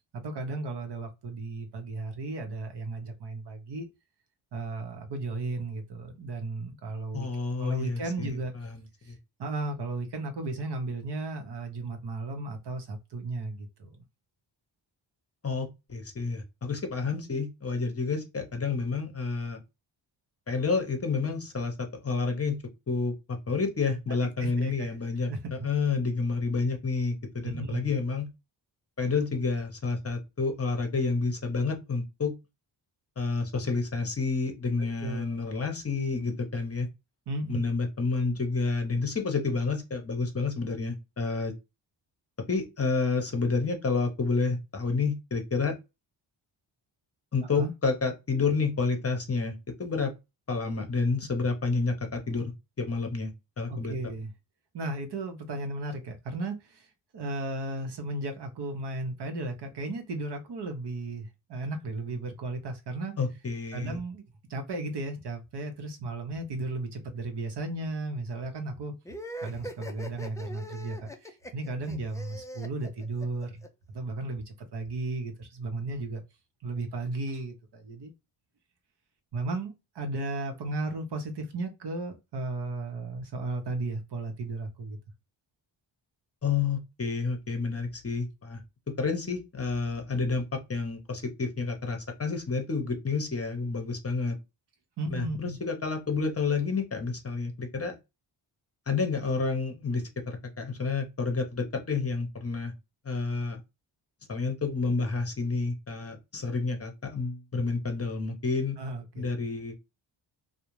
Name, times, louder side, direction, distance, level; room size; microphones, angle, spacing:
voice 1, 0.1-3.9 4.5-7.3 7.6-8.5 9.0-9.1 9.4-14.0 24.4-25.0 25.3-25.7 27.4-27.9 35.0-35.4 37.3-37.6 47.5-47.7 53.7-54.3 54.7-63.1 63.7-64.2 64.5-68.9 69.4-76.2 76.6-78.1 79.3-85.0 95.0-95.6 108.8-109.2, right 2 dB, 60° right, 0.8 m, -35 dB
voice 2, 7.1-8.8 9.1-9.2 15.4-19.6 20.5-21.7 22.0-22.6 22.9-23.1 23.5-28.3 29.0-32.3 33.2-36.9 37.5-41.5 42.5-45.7 47.3-50.1 50.5-52.5 52.8-53.3 53.6-53.9 63.2-64.0 86.4-88.6 89.0-90.4 90.7-94.4 95.1-98.0 98.9-102.7 103.0-103.6 104.3-108.8 109.2-109.8, left 4 dB, 30° left, 0.8 m, -29 dB
sound 1, 69.0-73.7, equal, 10° left, 0.3 m, -41 dB
2.4 x 2.1 x 3.0 m
cardioid pair, 60°, 47 cm